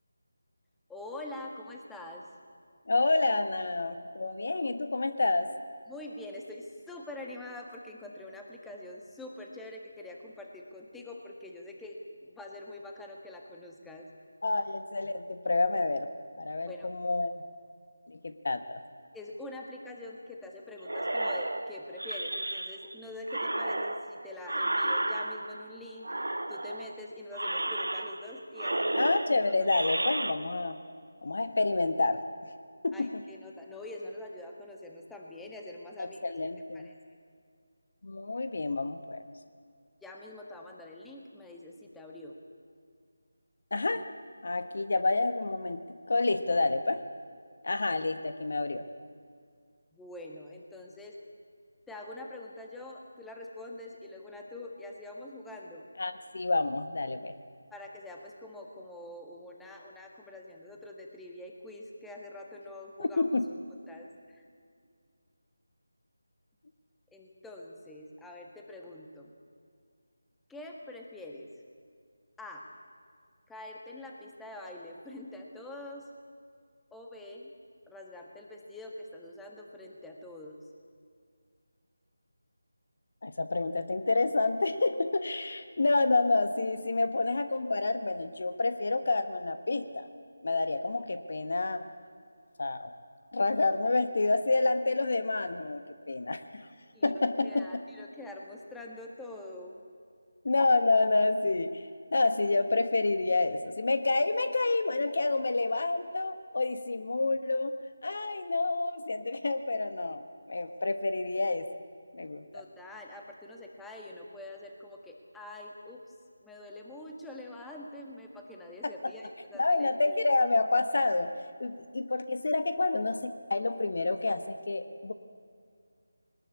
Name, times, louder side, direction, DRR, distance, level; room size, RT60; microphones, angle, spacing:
voice 1, 0.9-2.3 5.9-14.1 16.7-16.9 19.1-26.1 26.5-29.1 32.9-36.5 36.7-37.0 40.0-42.3 49.9-51.2 51.9-55.8 57.7-63.2 63.9-64.4 67.1-69.3 70.5-71.5 72.4-72.7 73.5-76.1 76.9-77.5 77.9-80.6 96.9-99.8 112.5-116.1 116.4-120.2, left 1 dB, 5° left, 0 dB, 1.6 m, -45 dB
voice 2, 2.9-5.5 14.4-16.1 16.4-17.3 18.1-18.8 28.9-30.8 31.2-32.2 32.8-33.2 36.0-36.9 38.0-39.2 43.7-44.0 44.4-45.8 46.1-47.0 47.6-48.8 56.0-57.3 63.0-63.4 83.2-90.1 90.4-91.8 92.6-92.9 93.3-96.6 97.0-97.7 100.4-101.8 102.1-107.7 108.0-111.7 112.1-112.6 119.5-121.3 121.6-125.1, left 3 dB, 50° left, 10 dB, 1.3 m, -28 dB
sound 1, 20.8-22.9 23.3-25.7 26.0-26.9 27.3-28.3 28.6-30.3, right 1 dB, 75° right, 1.6 m, -32 dB
21.0 x 19.5 x 8.5 m, 2.2 s
figure-of-eight pair, 160°, 0 cm